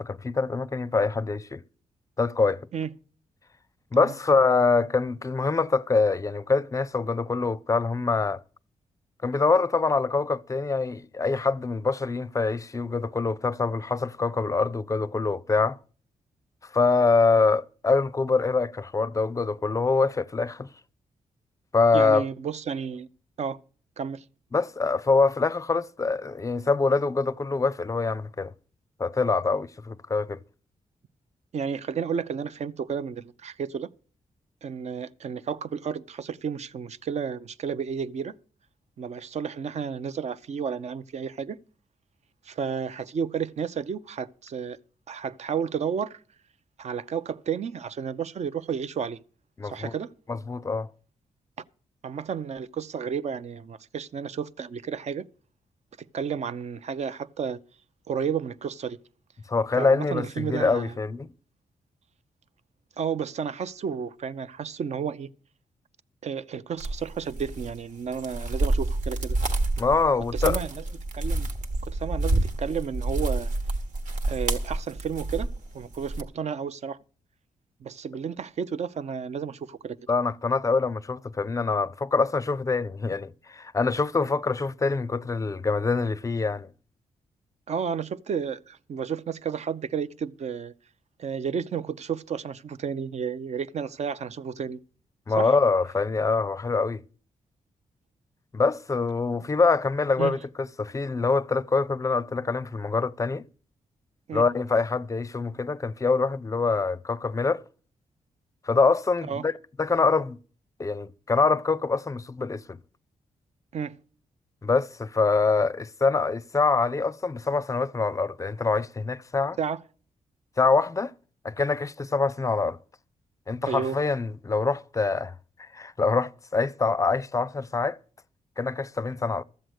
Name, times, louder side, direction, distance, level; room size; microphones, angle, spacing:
voice 1, 0.0-1.6 2.2-2.7 3.9-8.4 9.2-15.8 16.7-20.7 21.7-22.2 24.5-28.5 29.0-30.4 49.6-49.9 50.3-50.9 59.5-61.3 69.8-70.6 80.1-86.7 95.3-97.0 98.5-103.5 104.3-107.6 108.6-109.5 109.8-110.4 110.8-112.8 114.6-119.6 120.6-121.1 121.4-122.8 123.5-125.3 125.6-128.0 128.6-129.4, left 4 dB, 25° left, 0.5 m, -25 dB
voice 2, 21.9-23.1 23.4-23.6 24.0-24.2 31.5-33.9 34.6-38.3 39.0-41.6 42.4-44.8 45.1-46.2 46.8-49.2 49.6-50.1 52.0-55.2 56.1-57.6 58.1-59.0 59.8-60.9 63.0-65.3 66.2-69.4 70.3-70.8 71.1-71.5 71.8-73.5 74.3-75.5 75.7-77.0 77.8-80.0 87.7-90.7 91.2-94.8 95.4-95.5 100.2-100.3 104.3-104.4 109.3-109.4 113.7-114.0 119.6-119.8 123.6-124.0, right 7 dB, 60° right, 0.6 m, -32 dB
sound 1, 66.8-76.2, right 2 dB, 80° right, 1.5 m, -28 dB
13.0 x 7.7 x 6.4 m
cardioid pair, 65°, 13 cm